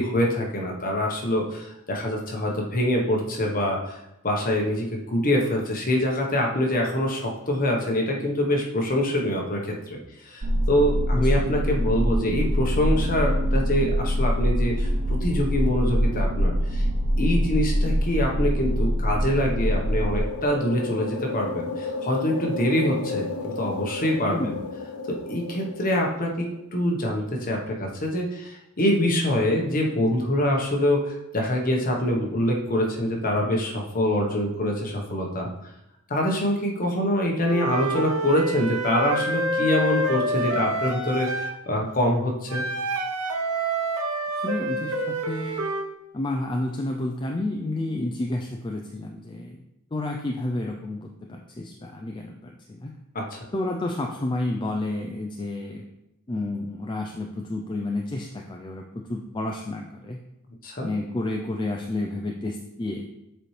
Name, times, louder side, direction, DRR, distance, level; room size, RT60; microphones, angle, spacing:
voice 1, 0.0-16.8 17.2-24.6 25.1-35.5 36.1-42.6 53.1-53.4 60.6-60.9, left 1 dB, 40° left, 0 dB, 1.1 m, -25 dB
sound 1, 10.4-20.2, equal, 40° right, 0.5 m, -24 dB
sound 2, 18.9-26.6, left 3 dB, 80° left, 0.6 m, -34 dB
voice 2, 24.3-24.6 44.4-45.6 46.1-49.6 49.9-52.9 53.5-55.9 56.3-60.2 60.8-63.0, left 2 dB, 20° left, 1 dB, 0.4 m, -30 dB
Wind instrument woodwind instrument, 37.5-41.5 42.5-45.9, right 1 dB, 75° right, 0.8 m, -27 dB
7.7 x 4.4 x 3.2 m, 0.88 s
head